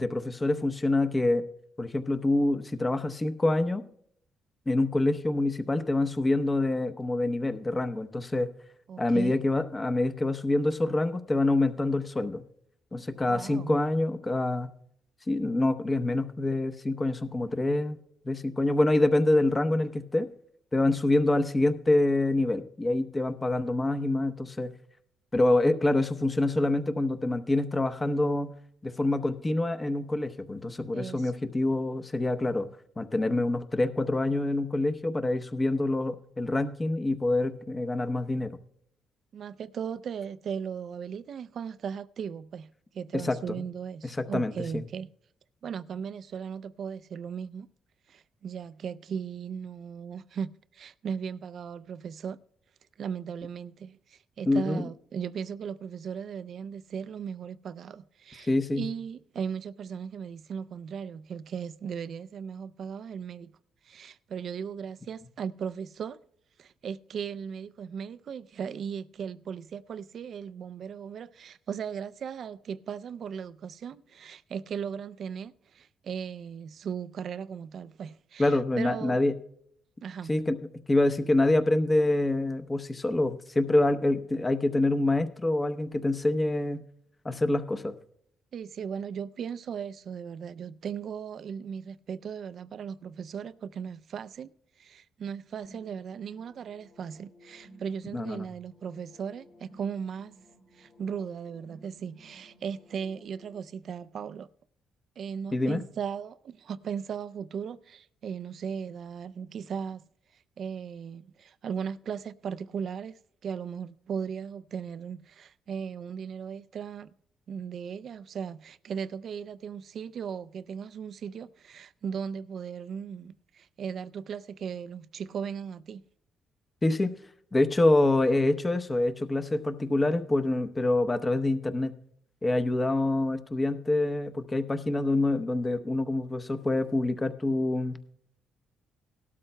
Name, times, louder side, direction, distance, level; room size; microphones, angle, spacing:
voice 1, 0.0-1.4 1.8-3.8 4.7-8.5 9.0-12.4 12.9-14.7 15.3-18.0 18.2-20.3 20.7-24.7 25.3-28.5 28.8-32.7 33.0-38.6 43.1-43.6 44.0-44.8 54.5-54.8 58.5-58.8 78.4-79.3 80.3-80.6 80.9-86.8 87.2-87.9 98.1-98.5 105.5-105.8 126.8-127.1 127.5-131.9 132.4-138.0, left 2 dB, 20° left, 0.8 m, -26 dB
voice 2, 8.9-9.4 13.3-13.8 30.9-31.3 39.3-42.7 42.9-45.1 45.6-47.7 48.1-52.4 53.0-63.5 63.8-66.2 66.6-79.2 80.0-80.3 88.5-94.5 94.8-100.3 100.7-104.5 105.2-110.0 110.6-117.1 117.5-126.0, right 7 dB, 60° right, 0.4 m, -37 dB
sound 1, 95.6-103.6, equal, 60° left, 2.6 m, -56 dB
18.0 x 12.5 x 2.2 m
cardioid pair, 90°, 0 cm